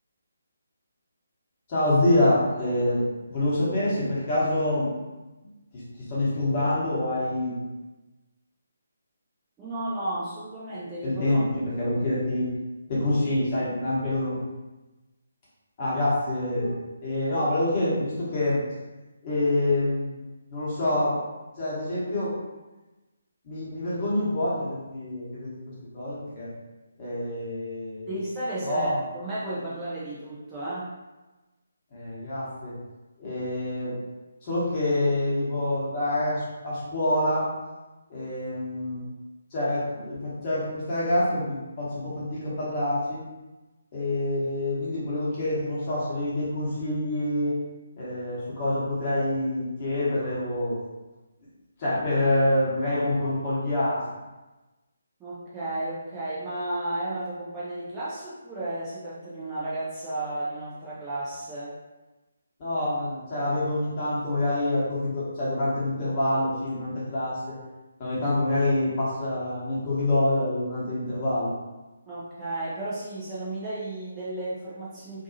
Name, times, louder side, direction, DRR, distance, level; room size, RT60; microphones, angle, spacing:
voice 1, 1.7-4.9 5.7-5.8 6.1-7.6 11.0-12.5 12.9-14.4 15.8-18.6 19.2-20.1 20.5-21.2 21.6-22.3 23.4-25.5 25.9-26.5 27.0-28.1 28.6-28.9 31.9-32.7 33.2-33.9 34.4-37.5 38.1-39.0 39.5-43.2 43.9-47.5 48.0-50.8 51.8-54.0 62.6-67.6 68.0-71.5, left 1 dB, 30° left, -9 dB, 1.1 m, -26 dB
voice 2, 9.6-11.5 28.1-30.9 44.0-44.1 55.2-61.7 72.1-75.2, right 1 dB, 15° right, -10 dB, 0.5 m, -33 dB
2.7 x 2.3 x 2.7 m, 1.1 s
figure-of-eight pair, 145°, 0 cm